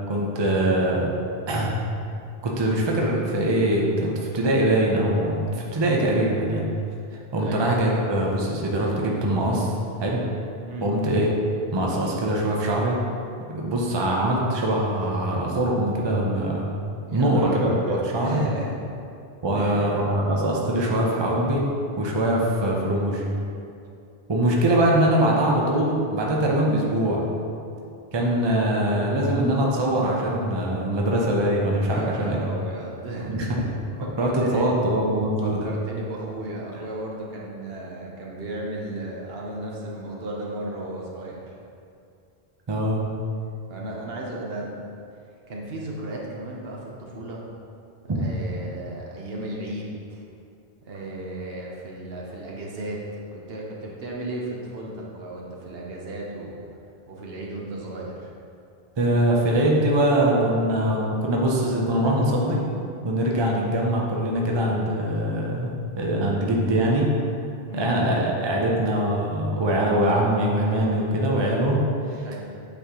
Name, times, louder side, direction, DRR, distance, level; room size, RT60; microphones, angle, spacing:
voice 1, 0.1-1.1 1.5-1.7 2.4-6.7 7.3-9.7 10.0-10.2 10.8-11.3 11.7-13.0 13.5-16.7 17.1-18.4 19.4-21.7 22.0-23.2 24.3-27.2 28.1-32.4 33.3-33.6 34.2-35.7 42.7-43.0 48.1-48.2 59.0-62.6 63.0-65.7 66.0-67.1 67.7-71.8, right 1 dB, 30° right, -2 dB, 0.7 m, -22 dB
voice 2, 7.4-7.7 10.7-10.9 17.1-18.8 19.5-19.9 31.9-33.5 34.0-34.6 35.4-41.5 43.7-44.7 45.5-47.4 48.1-50.2 50.8-53.0 53.3-56.6 57.1-58.3 67.7-68.0 72.2-72.4, right 1 dB, 70° right, -2 dB, 1.1 m, -34 dB
8.2 x 4.2 x 3.0 m, 2.5 s
omnidirectional pair, 1.0 m